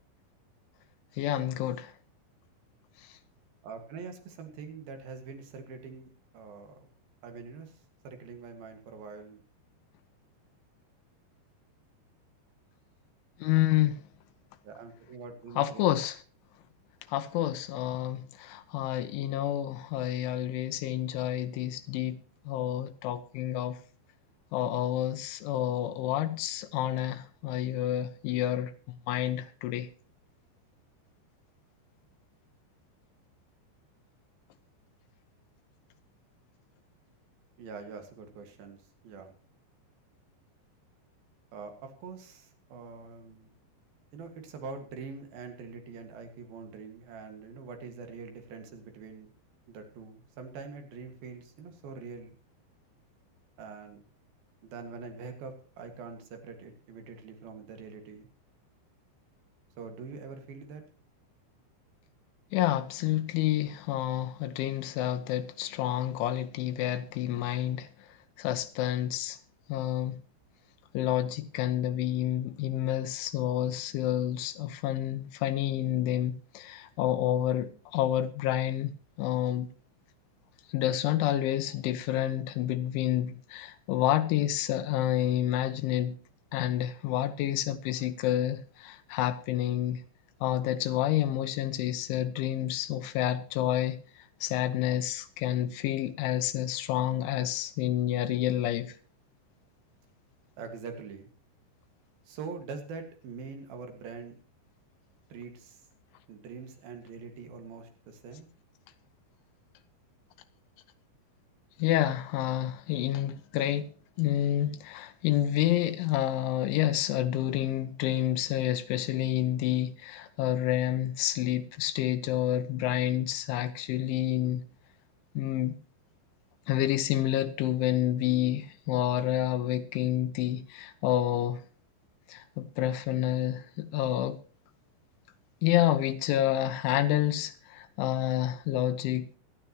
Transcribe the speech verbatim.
Yeah, I'm good. Uh, can I ask you something that has been circulating? Uh, I mean, you know, circling my mind for a while. Mm, Yeah, I'm talking about of music. course, of course. Um, uh, you know, I always enjoy this deep uh, talking of uh, hours. Uh, what's on uh, your your mind today? Yeah, you ask good questions. Yeah, uh, of course. Um, you know, it's about dream and reality, and I keep wondering, and you know, what is the real differences between the two? Sometimes a dream feels, you know, so real, and then when I wake up, I can't separate it immediately from the reality. So, do you ever feel that? Yeah, absolutely. Uh, dreams have that strong quality where the mind suspends um logic and we im- immerse ourselves often funny in them. Our, our our brain um, does not always different between what is uh, imagined and what is a physical happening. Uh, that's why emotions is uh, dreams of fear, joy, sadness can feel as uh, strong as in your real life. Exactly. So, does that mean our brain treats dreams and reality almost the same? Yeah, uh, in great, mm, in way, uh, yes, uh, during dreams, uh, especially in the uh, REM sleep stage, our brains actually in mm, very similar to when we are uh, waking the uh, prefrontal uh, yeah, which uh, handles uh, logic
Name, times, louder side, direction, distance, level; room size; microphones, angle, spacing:
voice 1, 1.2-1.9 13.4-14.0 15.6-16.2 17.1-22.2 22.5-23.8 24.5-28.7 29.1-29.9 62.5-67.9 68.4-69.4 69.7-70.2 71.0-78.9 79.2-79.7 80.7-86.2 86.5-90.0 90.4-94.0 94.4-98.9 111.8-113.9 114.2-124.6 125.4-125.7 126.7-131.6 132.3-134.4 135.6-139.4, left 12 dB, 90° left, 3.4 m, -29 dB
voice 2, 3.6-6.9 7.2-7.7 8.0-9.4 14.6-15.9 37.6-39.3 41.5-43.5 44.1-49.3 49.7-52.3 53.6-54.0 54.6-58.3 59.8-60.8 100.6-101.3 102.3-104.4 105.3-105.8 106.3-108.5, right 5 dB, 60° right, 3.4 m, -44 dB
19.5 x 12.5 x 3.0 m
omnidirectional pair, 5.3 m